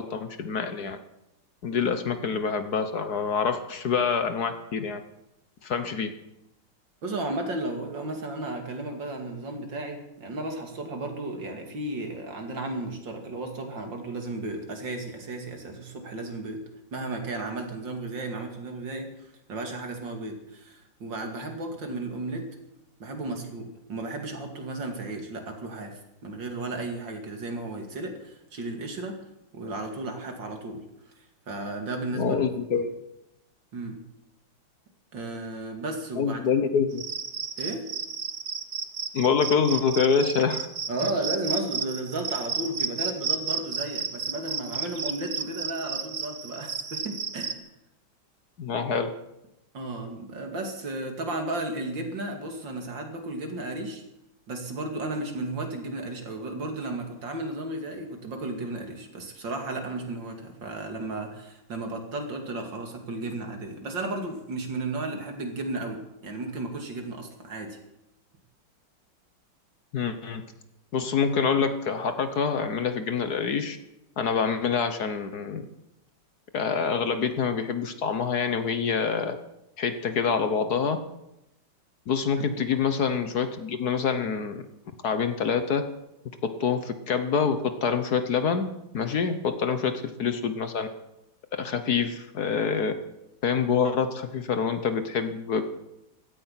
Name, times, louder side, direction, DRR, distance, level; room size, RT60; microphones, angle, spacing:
voice 1, 0.1-1.0 1.6-5.0 5.6-6.1 32.1-32.9 36.1-37.0 39.1-40.7 41.0-41.1 48.6-49.1 69.9-70.4 70.9-73.8 74.2-75.7 76.5-79.4 79.8-81.0 82.1-84.7 85.0-85.8 86.4-88.7 88.9-90.9 91.5-92.9 93.4-95.6, left 6 dB, 55° left, 9 dB, 1.4 m, -26 dB
voice 2, 7.0-16.6 16.9-22.5 23.0-29.2 29.5-30.8 31.2-32.4 33.7-34.0 35.1-36.4 37.6-37.9 40.9-47.7 49.7-54.0 54.5-67.8 82.4-82.5, right 2 dB, 65° right, 4 dB, 3.2 m, -34 dB
Cricket, 36.9-47.5, right 6 dB, 45° right, 1.1 m, -32 dB
16.5 x 13.5 x 5.8 m, 0.87 s
omnidirectional pair, 2.2 m